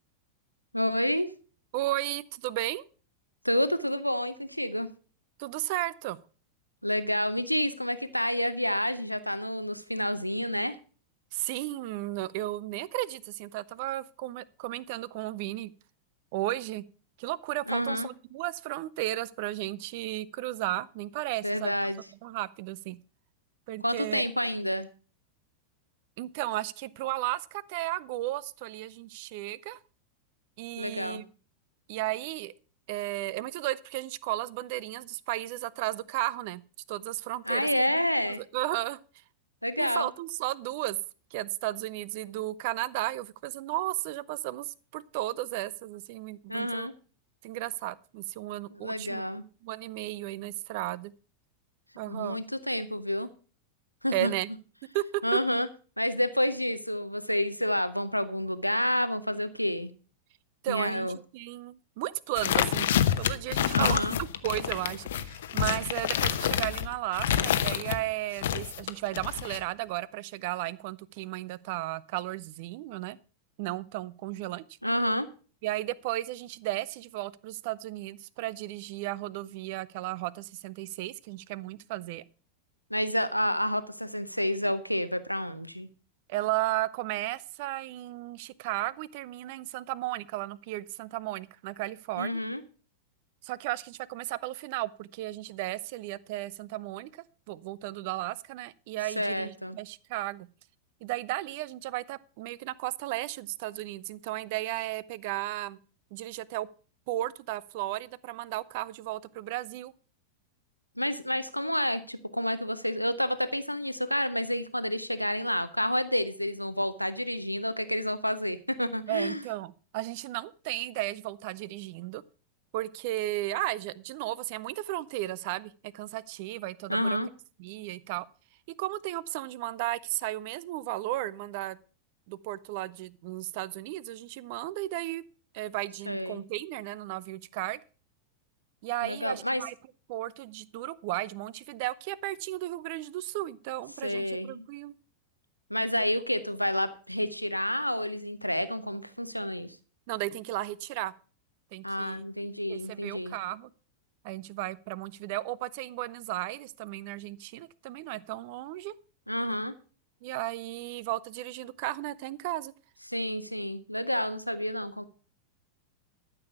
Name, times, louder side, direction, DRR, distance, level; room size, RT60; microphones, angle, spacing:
voice 1, 0.7-1.3 3.4-4.9 6.8-10.8 17.7-18.1 21.4-22.0 23.8-24.9 30.8-31.2 37.5-38.4 39.6-40.1 46.5-46.9 48.7-49.4 52.1-53.3 54.0-54.3 55.2-55.7 56.0-59.9 60.7-61.2 63.7-64.2 74.8-75.3 82.9-85.9 92.2-92.6 99.2-99.8 111.0-119.4 126.9-127.3 136.1-136.4 139.0-139.6 144.0-144.6 145.7-149.8 151.8-153.3 159.3-159.7 163.1-165.0, equal, 90° left, 12 dB, 0.6 m, -29 dB
voice 2, 1.7-2.8 5.4-6.2 11.3-15.7 16.3-16.8 17.2-21.7 22.2-23.0 23.7-24.2 26.2-29.8 30.6-31.2 31.9-32.5 32.9-36.6 36.9-37.7 38.3-39.0 39.8-41.0 41.3-46.9 47.4-49.2 49.6-51.1 52.0-52.4 54.1-54.5 54.9-55.4 60.6-61.1 61.3-73.2 73.6-74.6 75.6-82.2 86.3-92.4 93.4-100.5 101.0-105.8 106.1-106.7 107.1-109.9 119.1-122.2 122.7-127.2 127.6-128.3 128.7-131.8 132.3-135.2 135.5-137.8 138.8-139.7 140.1-144.9 150.1-151.1 151.7-152.3 152.7-153.7 154.2-158.9 160.2-162.7, right 16 dB, 50° right, 21 dB, 0.5 m, -34 dB
sound 1, 62.4-68.0 68.4-69.6, left 10 dB, 60° left, 0.8 m, -28 dB
12.5 x 6.9 x 5.8 m, 0.39 s
figure-of-eight pair, 90°, 0 cm